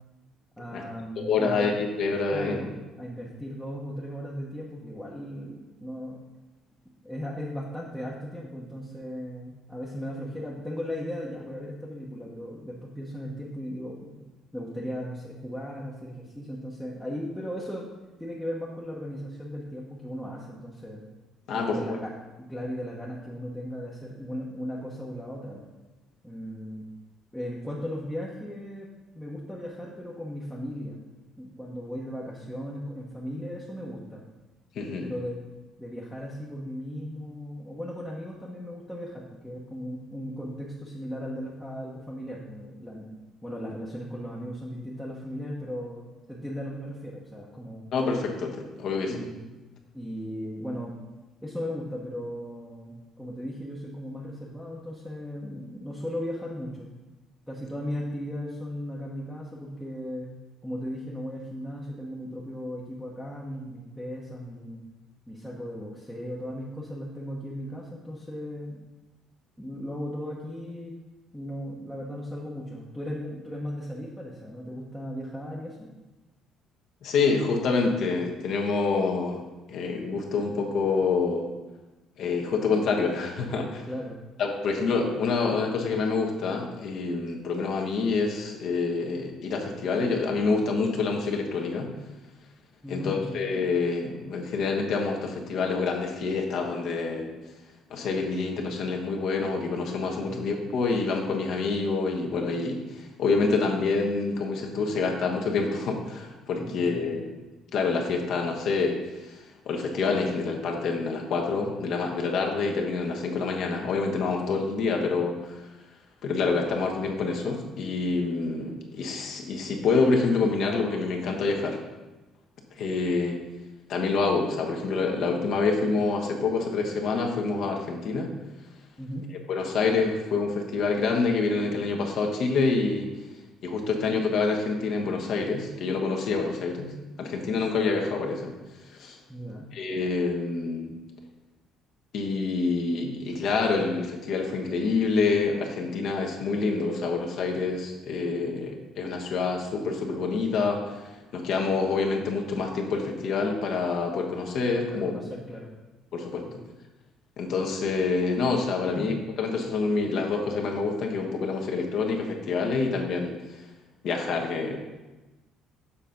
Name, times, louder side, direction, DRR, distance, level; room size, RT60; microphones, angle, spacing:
voice 1, 0.6-1.7 2.3-6.2 7.0-14.2 14.5-17.9 18.2-21.0 21.5-22.1 22.5-25.6 26.2-26.9 27.3-28.9 29.1-31.0 31.4-34.2 35.0-35.4 35.8-43.1 43.4-46.0 46.3-47.9 48.9-49.5 49.9-50.9 51.4-56.9 57.5-60.3 60.6-64.8 65.3-68.9 69.6-71.0 71.3-75.9 83.9-84.2 92.8-93.4 100.2-100.4 106.6-107.1 129.0-129.3 139.3-139.7 154.9-155.7 156.4-156.6 158.8-159.1, equal, 5° left, -5 dB, 0.9 m, -37 dB
voice 2, 1.3-2.6 21.5-22.0 34.7-35.1 47.9-49.2 77.0-79.4 79.7-81.5 82.2-83.8 84.4-91.9 92.9-97.3 97.9-107.2 107.7-115.6 116.2-121.8 122.8-123.4 123.9-128.3 129.5-133.1 133.6-136.9 137.2-138.5 138.9-139.2 139.7-140.9 142.1-155.1 156.1-156.4 157.4-163.3 164.0-164.8, left 4 dB, 60° left, 1 dB, 1.2 m, -27 dB
7.0 x 4.0 x 5.8 m, 1.1 s
cardioid pair, 145°, 0 cm